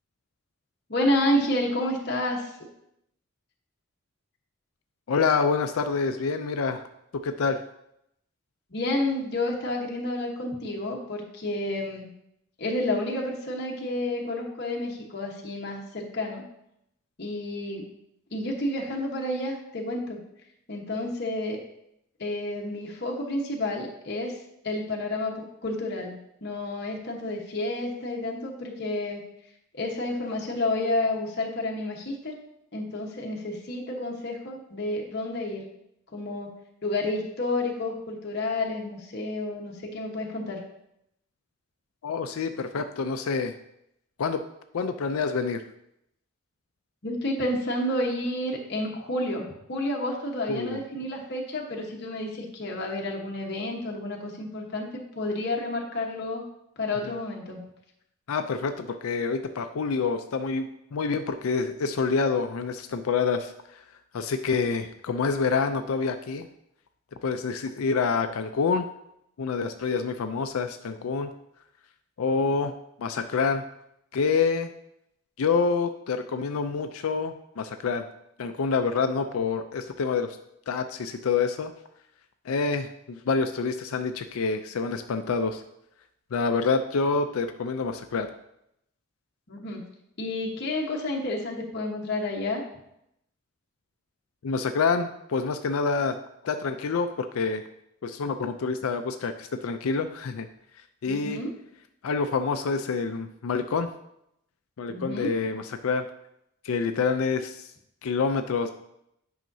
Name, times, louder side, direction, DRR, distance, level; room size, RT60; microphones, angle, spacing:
voice 1, 0.9-2.6 8.7-12.1 12.6-16.4 17.2-17.8 18.3-20.2 20.7-21.6 22.2-24.4 24.6-29.2 29.7-32.4 32.7-35.6 36.1-40.6 47.0-56.4 56.8-57.6 89.5-89.8 90.2-92.6 101.0-101.5 104.9-105.4, left 1 dB, 50° left, -1 dB, 1.1 m, -30 dB
voice 2, 5.1-6.8 7.1-7.6 42.0-43.5 44.2-44.4 44.7-45.6 50.5-50.8 58.3-63.8 64.1-66.5 67.2-68.9 69.4-71.3 72.2-72.7 73.0-73.6 74.1-74.7 75.4-78.0 78.4-80.4 80.7-81.7 82.5-85.6 86.3-88.3 94.4-96.2 96.4-97.6 98.0-100.5 101.0-101.4 102.0-103.9 104.8-106.1 106.6-107.7 108.0-108.7, left 4 dB, 85° left, 8 dB, 0.4 m, -27 dB
9.1 x 5.6 x 2.7 m, 0.78 s
head